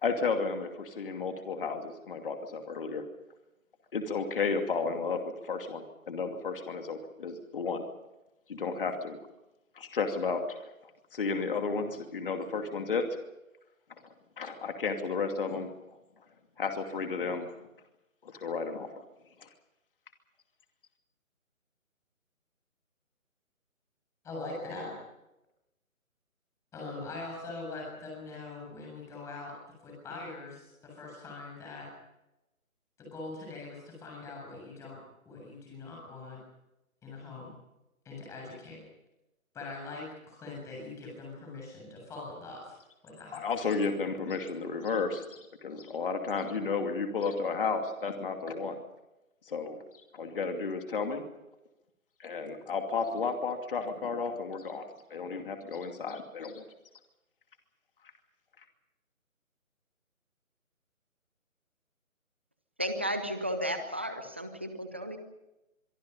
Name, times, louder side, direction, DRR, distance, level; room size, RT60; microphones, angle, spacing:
voice 1, 0.0-3.0 3.9-7.8 8.5-9.2 9.7-13.0 14.4-15.7 16.6-17.6 18.2-18.9 19.4-19.5 43.3-48.8 49.5-49.8 50.1-51.2 52.2-56.6, left 4 dB, 40° left, 5 dB, 2.6 m, -33 dB
voice 2, 24.2-24.9 26.7-29.6 29.8-31.9 33.0-36.4 37.0-37.5 38.0-38.8 39.5-42.8 43.0-43.4, left 3 dB, 5° left, -2 dB, 7.4 m, -42 dB
voice 3, 62.8-65.2, equal, 10° right, 8 dB, 0.7 m, -33 dB
25.0 x 24.5 x 5.5 m, 0.94 s
figure-of-eight pair, 155°, 42 cm